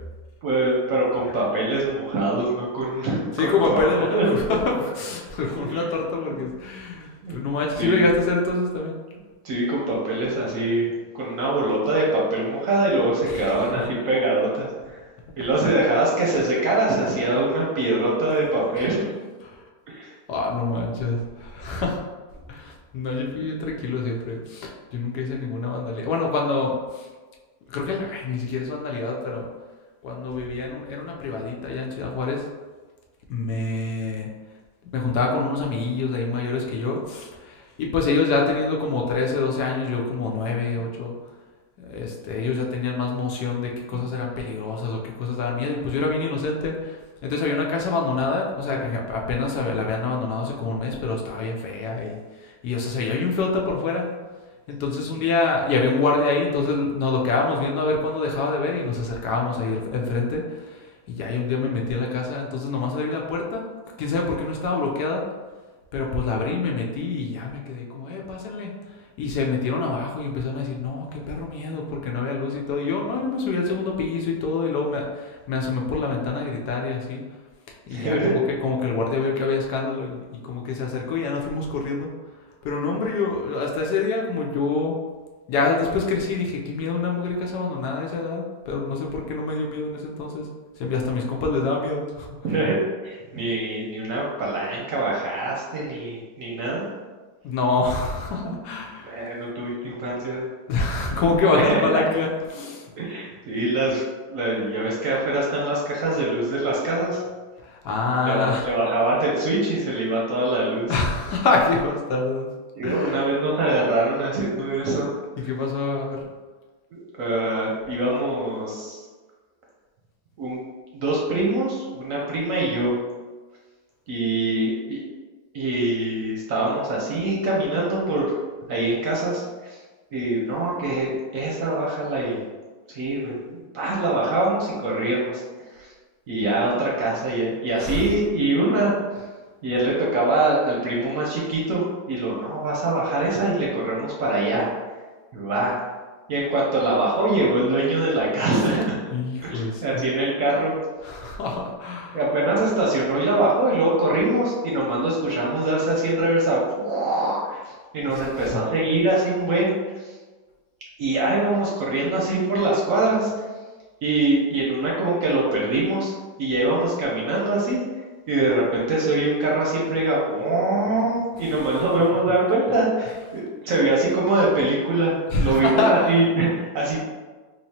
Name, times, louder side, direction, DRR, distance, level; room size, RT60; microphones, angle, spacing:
voice 1, 0.4-4.3 4.8-4.9 5.6-5.9 6.3-6.4 7.2-7.4 7.8-8.0 9.4-10.9 11.1-15.0 15.4-19.1 19.9-20.1 77.9-78.3 92.4-92.8 93.0-96.9 98.5-98.6 99.0-100.4 101.4-102.0 102.9-104.0 104.3-107.2 108.2-111.0 112.8-115.1 115.4-115.5 116.9-119.0 120.4-120.6 120.9-122.9 124.1-125.0 125.5-128.4 128.7-129.4 130.1-132.4 132.9-135.9 136.3-138.9 139.6-144.7 145.3-145.8 146.3-149.0 149.4-150.8 152.1-159.7 160.0-160.1 161.0-163.3 164.0-166.1 166.4-167.8 168.3-177.0, right 2 dB, 65° right, -3 dB, 0.9 m, -23 dB
voice 2, 3.4-9.0 13.3-13.4 15.9-16.1 19.5-19.6 20.3-22.0 22.5-27.1 27.7-29.4 30.0-32.4 33.3-34.3 34.9-41.1 41.9-54.1 54.7-60.8 61.1-63.7 64.0-65.2 65.9-68.7 69.2-77.2 77.9-82.1 82.6-85.0 85.5-90.5 90.8-92.3 97.4-99.2 100.7-102.8 107.7-108.7 110.9-112.5 112.8-113.2 115.5-116.2 137.8-138.0 149.1-150.0 151.0-152.2 158.5-158.6 175.3-176.2, left 3 dB, 75° left, 0 dB, 1.1 m, -26 dB
3.7 x 2.9 x 2.7 m, 1.3 s
omnidirectional pair, 1.8 m